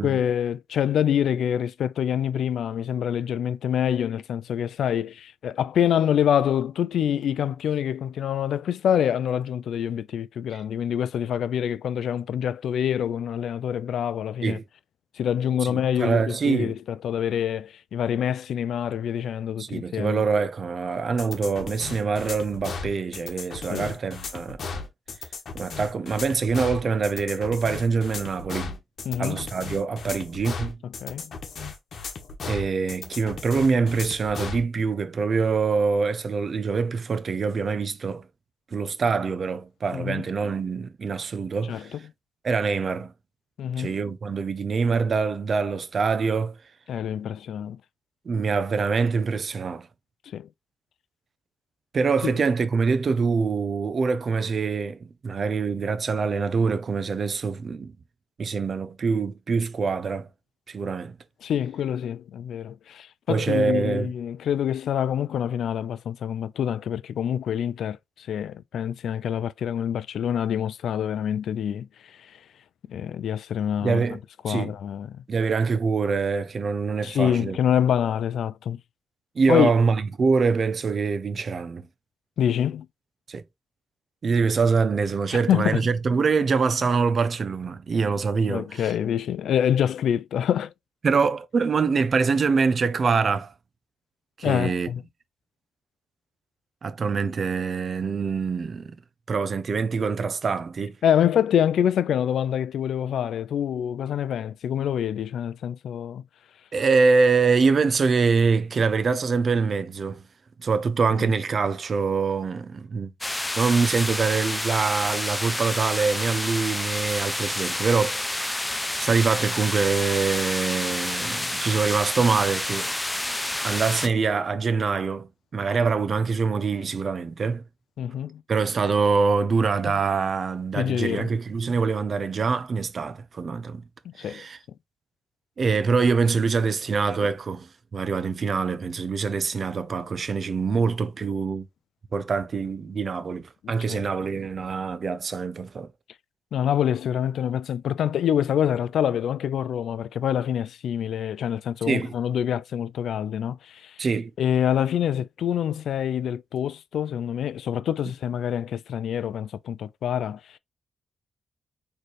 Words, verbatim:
Comunque c'è da dire che rispetto agli anni prima mi sembra leggermente meglio, nel senso che, sai, eh, appena hanno levato tutti i campioni che continuavano ad acquistare, hanno raggiunto degli obiettivi più grandi. Quindi questo ti fa capire che quando c'è un progetto vero, con un allenatore bravo, alla fine Sì, si raggiungono sì, meglio gli fa- obiettivi sì, rispetto ad avere i vari Messi, Neymar e via dicendo tutti sì, perché poi insieme. loro ecco, hanno avuto Messi, Neymar, Mbappé, cioè che sulla Sì, carta è una- un attacco, ma pensa che una volta mi andai a vedere proprio Paris Saint-Germain-Napoli allo mhm, stadio a Parigi ok, e chi proprio mi ha impressionato di più, che proprio è stato il giocatore più forte che io abbia mai visto sullo stadio, però parlo mhm, ovviamente non in assoluto, certo, era Neymar. Cioè mhm, io quando vidi Neymar dal- dallo stadio eh, lui è impressionante, mi ha veramente impressionato. sì. Però Sì. effettivamente, come hai detto tu, ora è come se, magari grazie all'allenatore, è come se adesso mh, mi sembrano più, più squadra, sicuramente. Sì, quello sì, è vero. Poi c'è... Infatti credo che sarà comunque una finale abbastanza combattuta, anche perché comunque l'Inter, se pensi anche alla partita con il Barcellona, ha dimostrato veramente di, eh, di essere Di una grande ave- squadra. sì, eh. di avere anche cuore, che non, non è Sì, che facile. non è banale, esatto. Io a Poi, malincuore penso che vinceranno. dici? Sì. Io di questa cosa ne sono certo, ma ero certo pure che già passavano col Barcellona. Io lo sapevo. Ok, dici, è, è già scritto. Però mo nel Paris Saint-Germain c'è Kvara, Eh, che sì. attualmente mm, provo sentimenti contrastanti. Eh, ma infatti anche questa qui è una domanda che ti volevo fare. Tu cosa ne pensi? Come lo vedi? Cioè, nel senso... Eh, io penso che, che la verità sta sempre nel mezzo, soprattutto anche nel calcio. Non mi sento dare la, la colpa totale né a lui né al presidente, però sta di fatto che comunque eh, ci sono rimasto male perché andarsene via a gennaio magari avrà avuto anche i suoi motivi sicuramente, Mhm. però è stato dura da, da digerire anche Digerire. perché lui se ne voleva andare già in estate fondamentalmente. Sì, sì. Eh, però io penso che lui sia destinato, ecco, è arrivato in finale, penso che lui sia destinato a palcoscenici molto più importanti di Napoli, anche se Sì. Napoli è una piazza importante. No, Napoli è sicuramente una piazza importante. Io questa cosa in realtà la vedo anche con Roma, perché poi alla fine è simile, cioè nel senso comunque Sì, sono due piazze molto calde, no? sì, E alla fine se tu non sei del posto, secondo me, soprattutto se sei magari anche straniero, penso appunto a Kvara,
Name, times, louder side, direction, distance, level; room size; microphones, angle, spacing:
voice 1, 0.0-14.6 15.1-20.2 23.7-24.0 29.1-29.5 30.8-31.3 39.9-40.2 41.7-42.0 43.6-44.0 46.9-47.8 50.3-50.5 52.2-52.3 61.4-72.4 72.9-74.2 74.4-75.2 77.0-78.8 79.5-79.7 82.4-82.9 85.3-85.9 88.5-90.7 94.4-95.0 101.0-106.2 111.2-111.3 128.0-128.4 130.7-131.3 134.0-134.5 143.6-144.1 146.5-154.0 154.4-160.6, left 9 dB, 85° left, 0.3 m, -26 dB
voice 2, 15.7-16.7 19.6-24.8 25.5-28.8 29.2-30.8 32.5-38.3 38.7-41.9 42.4-43.1 43.8-46.6 48.3-49.9 51.9-57.9 58.4-60.3 60.7-61.2 63.3-64.1 73.8-74.2 74.5-74.7 75.3-77.6 79.4-81.9 83.3-83.4 84.2-88.9 91.0-93.5 94.4-94.9 96.8-98.9 99.3-101.0 106.7-110.2 110.6-113.1 113.5-122.9 123.6-127.6 128.5-133.8 134.2-134.6 135.6-141.7 142.1-145.9 151.8-152.1 154.0-154.3, right 5 dB, 50° right, 0.6 m, -24 dB
sound 1, 21.2-34.6, left 4 dB, 65° left, 1.2 m, -36 dB
sound 2, 113.2-124.1, left 1 dB, 10° left, 0.4 m, -29 dB
4.2 x 3.2 x 3.2 m
cardioid pair, 90°, 0 cm